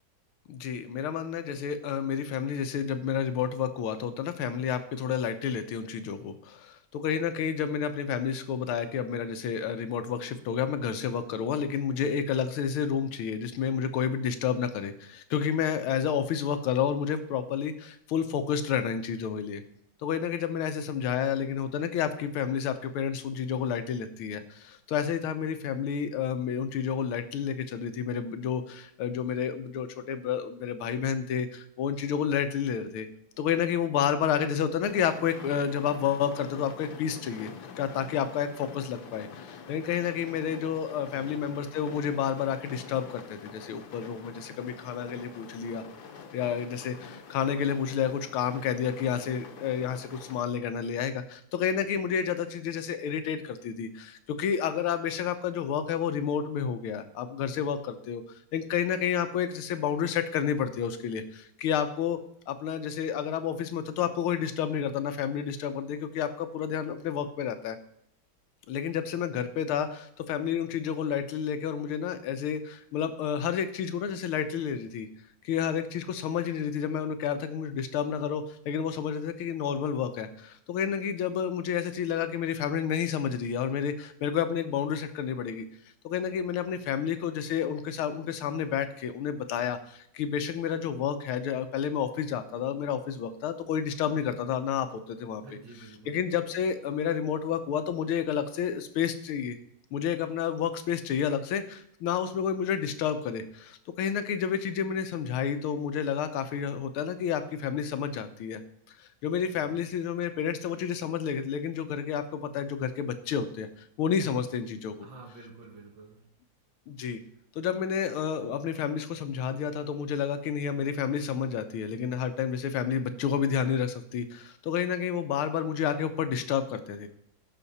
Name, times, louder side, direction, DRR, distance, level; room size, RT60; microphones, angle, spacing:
voice 1, 0.5-19.6 20.0-33.1 33.4-37.5 37.8-45.8 46.3-58.2 58.5-62.2 62.5-67.8 68.7-75.1 75.4-85.7 86.0-95.4 96.1-99.6 99.9-108.6 109.0-115.0 116.9-117.2 117.6-127.1, left 8 dB, 80° left, 10 dB, 1.8 m, -30 dB
sound 1, 34.8-50.4, left 6 dB, 55° left, 1.4 m, -46 dB
voice 2, 41.1-41.5 95.4-96.2 109.5-109.8 115.0-116.2, right 3 dB, 60° right, 1 dB, 2.9 m, -49 dB
16.0 x 6.3 x 4.2 m, 0.76 s
omnidirectional pair, 2.3 m